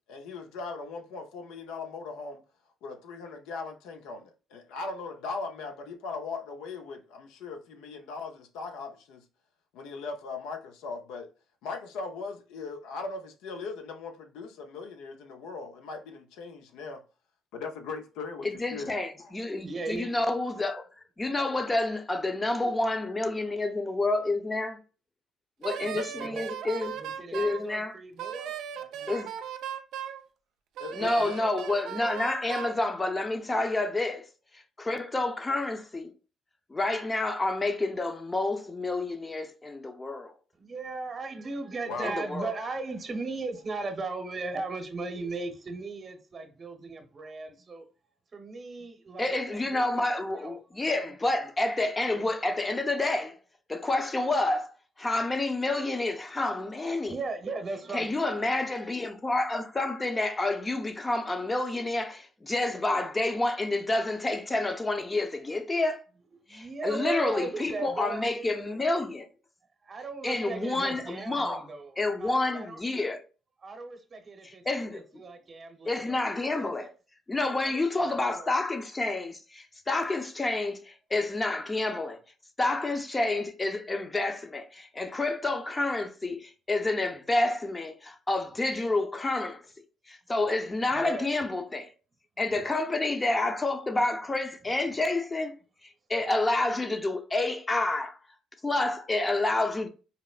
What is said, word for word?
and he was driving a one point four million dollar motorhome with a three hundred gallon tank on it. And I don't know the dollar amount, but he probably walked away with, I'm sure, a few million dollars in stock options when he left uh, Microsoft. But Microsoft was, uh, I don't know if it still is, the number one producer of millionaires in the world. It might be changed now, but that's a great story. What it did said. change. You yeah, do you yeah. know who's the? You know what the uh, the number one millionaires in the world is now? What industry is is, is now? Is, no, no, what? No, not Amazon. But let me tell you this: cryptocurrency right now are making the most millionaires in the world. Yeah, I do get wow. that, but I to me it's not about how much money you make. To me, it's like building a brand. So. For me, like, it, you know, my yeah, but at the end, at the end of the day, the question was, how many millionaires? How many? Yeah, yeah, that's right. Can you imagine being part of something that, or you become a millionaire just by day one, and it doesn't take ten or twenty years to get there? Yeah, literally, people are making millions I don't in one month, though. in one year. I don't respect it if it's, it's, it's like gambling. It's not gambling. You know, when you talk about stock exchange, stock exchange is not gambling. Stock exchange is investment. And cryptocurrency is an investment of digital currency. So it's not a gamble thing. And the company that I talked about, Chris and Jason, it allows you to do A I. Plus, it allows you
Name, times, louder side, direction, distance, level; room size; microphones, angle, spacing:
voice 1, 0.1-2.4 2.8-9.2 9.7-11.3 11.6-17.0 17.5-18.9 19.2-19.3 25.8-26.1 27.4-27.5 30.8-31.4 41.9-42.1, left 4 dB, 85° left, 0.5 m, -39 dB
voice 2, 18.4-20.8 21.2-24.8 25.6-27.0 27.3-27.9 29.1-29.3 30.9-34.3 34.5-36.1 36.7-40.3 42.0-42.5 49.2-53.4 53.7-57.2 57.9-66.0 66.5-69.3 70.2-71.6 72.0-73.2 74.4-75.0 75.9-76.9 77.3-82.2 82.6-89.6 90.1-91.9 92.4-95.6 95.8-98.2 98.6-99.9, left 2 dB, 20° left, 0.6 m, -29 dB
voice 3, 19.6-20.2 26.1-29.2 40.6-47.9 48.3-49.8 50.3-50.6 51.8-52.3 57.1-58.1 58.6-59.2 66.3-68.6 69.8-72.8 73.6-74.6 74.9-76.9 77.4-78.5 90.9-91.5 92.5-92.6 93.9-94.0, right 3 dB, 40° right, 0.8 m, -38 dB
Wind instrument woodwind instrument, 25.6-27.6 28.2-30.2 30.8-32.8, right 9 dB, 75° right, 0.3 m, -37 dB
4.1 x 2.0 x 2.4 m
supercardioid pair, 70°, 0 cm